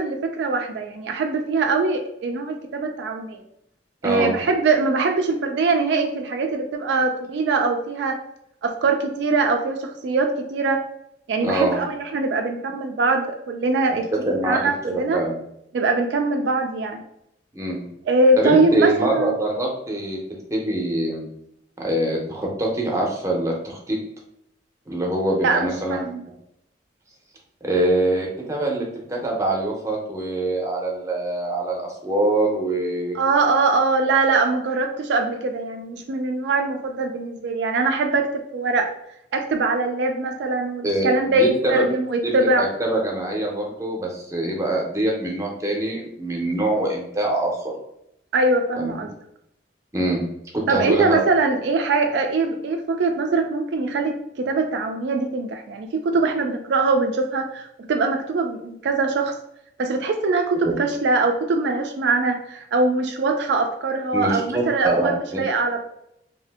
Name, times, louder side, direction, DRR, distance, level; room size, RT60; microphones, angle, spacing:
voice 1, 0.0-3.4 4.0-8.2 8.6-10.8 11.3-14.1 14.4-15.2 15.7-17.0 18.1-19.4 25.4-26.2 33.1-38.9 39.3-42.7 48.3-49.1 50.7-59.4 59.8-65.8, right 3 dB, 65° right, 4 dB, 0.3 m, -22 dB
voice 2, 4.0-4.4 11.4-11.8 14.2-14.6 14.8-15.4 17.5-17.8 18.4-20.2 20.5-21.3 21.8-24.0 24.9-26.0 27.6-33.2 40.8-41.8 42.2-47.7 48.8-48.9 49.9-50.2 50.5-51.2 60.6-60.7 64.1-65.4, right 1 dB, 15° right, -1 dB, 0.6 m, -24 dB
2.7 x 2.6 x 3.4 m, 0.79 s
head